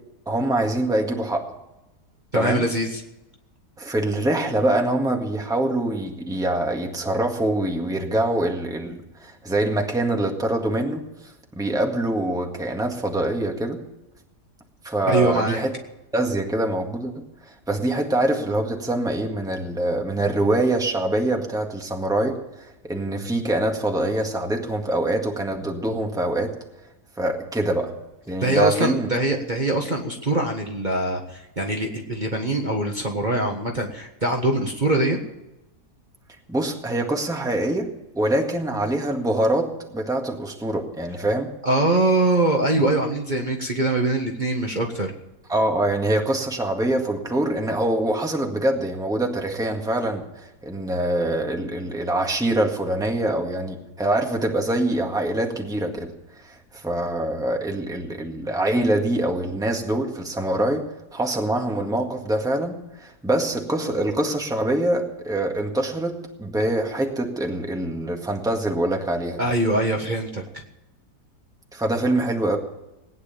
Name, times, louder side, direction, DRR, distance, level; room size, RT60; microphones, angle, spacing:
voice 1, 0.2-1.5 2.3-2.7 3.8-13.8 14.8-15.7 16.1-26.5 27.2-28.0 28.3-29.1 36.5-41.5 45.5-56.1 56.4-69.4 71.7-72.6, right 1 dB, ahead, 2 dB, 1.7 m, -24 dB
voice 2, 2.3-3.0 15.1-15.6 28.4-35.2 41.6-45.1 69.4-70.6, right 2 dB, 30° right, 0 dB, 1.6 m, -23 dB
19.5 x 9.7 x 6.9 m, 0.97 s
omnidirectional pair, 1.7 m